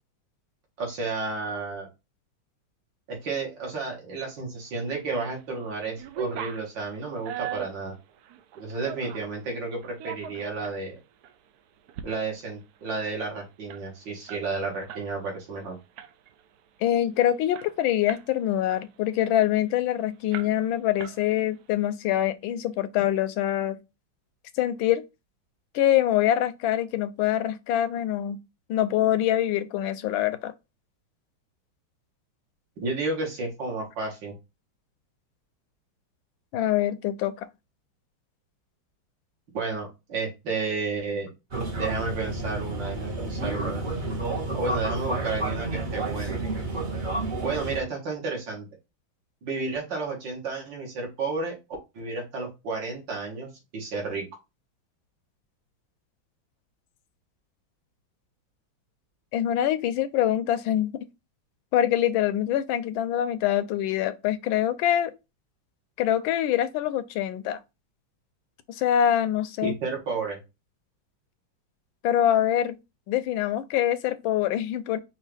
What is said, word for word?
O sea, es que, o sea, la sensación de que vas a estornudar es horrible, o sea, a mí no me gusta para nada. Entonces definitivamente creo que preferiría la de la de sen- la de la rasquiña. Sí, sí, la de la rasquiña me parece mejor. Eh, creo que yo preferiría estornudar porque realmente la rasquiña me parece demasiado insoportable. O sea, sentir que me voy a rascar y que no pueda rascarme, no, no podría vivir con eso, la verdad. Yo digo que sí es como más fácil. A ver, te toca. Bueno, este, déjame pensar una, déjame pensar una. O bueno, déjame buscar aquí una que esté buena. Bueno, mira, esta está interesante. ¿Vivir hasta los ochenta años y ser pobre o vivir hasta los cuarenta años y ser rico? Es una difícil pregunta, Sani, porque literalmente te están quitando la mitad de tu vida. Pues creo que, creo que vivir hasta los ochenta. O sea, no Y sé. ser pobre. Pero a ver, definamos qué es ser pobre, por-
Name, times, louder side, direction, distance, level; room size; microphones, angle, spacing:
voice 1, 0.8-1.9 3.1-7.9 8.6-10.9 12.0-15.8 32.8-34.3 39.5-41.3 41.8-43.8 44.5-46.4 47.4-48.7 49.4-51.6 51.9-54.2 69.6-70.4, right 3 dB, 65° right, 2.3 m, -32 dB
sound 1, 4.9-5.4 5.7-9.3 9.8-10.8 11.2-11.4 11.8-12.1 12.4-12.5 12.8-15.1 15.4-15.6 16.0-16.4 16.9-17.0 17.2-18.3 18.7-19.9 20.3-20.7 21.0-21.6, right 10 dB, 80° right, 0.8 m, -40 dB
voice 2, 16.8-23.8 24.6-25.0 25.7-28.4 28.7-30.5 36.5-37.5 59.3-61.0 61.7-65.1 66.0-67.6 68.7-69.7 72.0-72.8 73.1-75.0, left 11 dB, 80° left, 1.3 m, -24 dB
sound 2, 41.5-47.8, right 2 dB, 40° right, 0.7 m, -30 dB
5.4 x 2.6 x 3.3 m
omnidirectional pair, 2.2 m